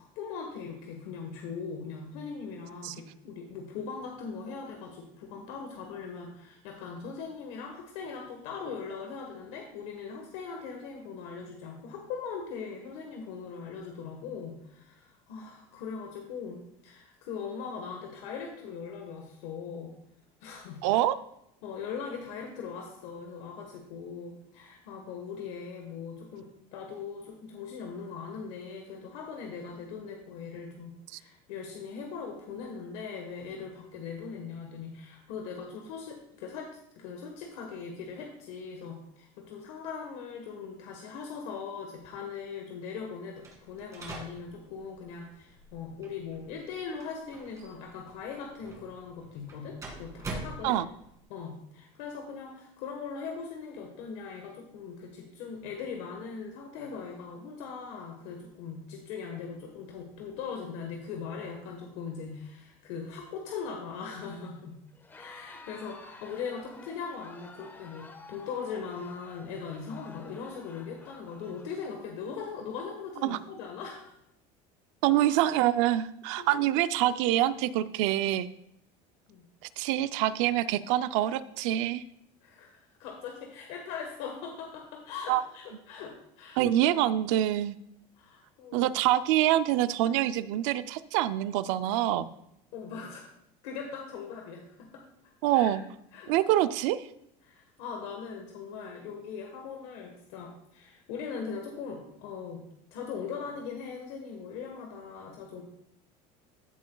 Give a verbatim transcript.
학부모한테 이렇게 그냥 줘. 그냥 선생님이랑 그치. 이렇게 우리 뭐 보강 같은 거 해야 돼가지고 보강 따로 잡으려면 약간 선생님이랑 학생이랑 또 따로 연락을 해야 되는데 우리는 학생한테 선생님 번호 알려주지 않고 학부모한테 선생님 번호를 알려주더라고. 아, 그래가지고 그 엄마가 나한테 다이렉트로 연락이 왔어. 어? 어, 연락이 다이렉트로 왔어. 그래서 와가지고, 아, 뭐, 우리 애, 뭐, 조금, 나도 조금 정신이 없는 거 아는데, 그래도 학원에 내가 내 돈 내고 애를 좀 열심히 해보라고 보냈는데, 왜 애를 밖에 내보냈냐 했더니, 그래서 내가 좀 소식, 그, 살, 그, 솔직하게 얘기를 했지. 그래서 좀 상담을 좀 다시 하셔서, 이제 반을 좀 내려보내, 보내거나 아니면 조금 그냥, 어, 우리 뭐, 일 대일로 할 수 있는 그런 약간 과외 같은 그런 것도 있거든? 그 다른 학원에? 어. 어. 그래서 그냥 그런 걸로 해보시는 게 어떠냐. 애가 조금 그 집중, 애들이 많은 상태에서 애가 혼자 그 조금 집중이 안 되고 조금 더 동떨어진다는데 그 말에 약간 조금 이제 그 확 꽂혔나 봐. 그래서 어, 우리 애가 조금 특이한 거 아니야? 그렇게 뭐 동떨어질 만한 애가 이상한가? 이런 식으로 얘기했다는 거야. 너 어떻게 생각해? 너가, 생각- 너가 생각하면 이상하지 않아? 너무 이상해. 아니, 왜 자기 애한테 그렇게. 그치, 자기 애면 객관화가 어렵지. 갑자기 해탈했어. 아, 이해가 안 돼. 그러니까 자기 애한테는 전혀 이제 문제를 찾지 않는 거잖아. 어, 맞아. 그게 딱 정답이야. 어, 왜 그러지? 아, 나는 정말 여기 학원을 진짜 우리는 그냥 조금 어 자주 옮겨 다니긴 해. 선생님 뭐 일 년마다 자주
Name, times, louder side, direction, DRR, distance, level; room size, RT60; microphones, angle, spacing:
voice 1, 0.0-19.9 20.4-21.0 21.6-36.7 36.9-50.8 51.3-64.8 65.2-74.2 76.4-76.5 79.3-79.4 82.4-86.7 88.2-88.9 92.7-93.3 93.6-95.0 95.5-95.7 96.1-96.3 97.4-102.6 102.9-105.6, left 5 dB, 85° left, 2 dB, 1.4 m, -40 dB
voice 2, 20.8-21.2 50.6-50.9 73.2-73.4 75.0-78.5 79.8-82.0 85.3-85.4 86.6-87.8 88.7-92.3 95.4-95.8 96.3-97.1, right 13 dB, 85° right, 13 dB, 0.5 m, -25 dB
sound 1, 43.4-51.2, right 2 dB, 20° right, 2.2 m, -45 dB
Crowd, 64.9-72.4, left 3 dB, 15° left, 0.7 m, -52 dB
14.0 x 7.7 x 2.3 m, 0.77 s
cardioid pair, 155°, 16 cm